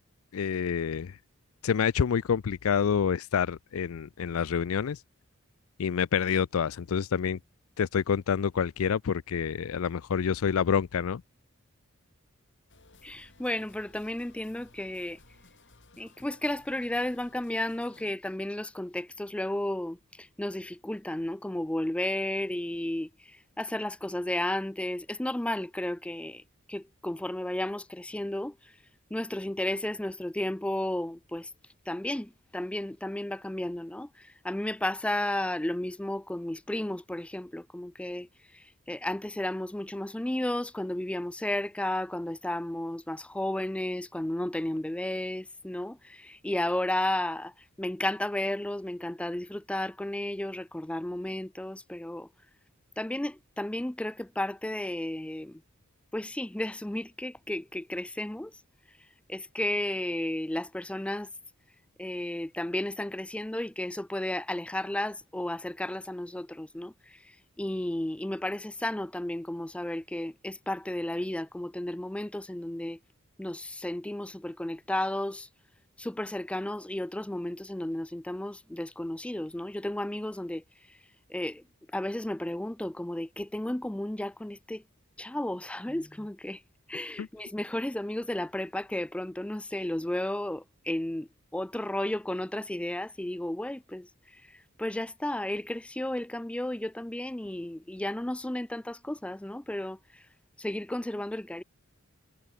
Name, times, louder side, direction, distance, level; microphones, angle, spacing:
voice 1, 0.3-1.2 1.6-5.0 5.8-7.4 7.8-11.2 87.2-87.3, left 7 dB, 75° left, 0.4 m, -27 dB
sound 1, 12.7-18.1, left 3 dB, 60° left, 8.0 m, -58 dB
voice 2, 13.0-15.2 16.0-26.4 26.7-28.5 29.1-31.5 31.9-38.3 38.5-47.5 47.8-52.3 53.0-55.6 56.1-58.5 59.3-61.3 62.0-67.2 67.6-73.0 73.4-75.5 76.0-80.6 81.3-81.6 81.9-84.8 85.2-86.6 86.9-94.4 94.8-100.2 100.6-101.6, left 1 dB, 5° left, 0.4 m, -33 dB
head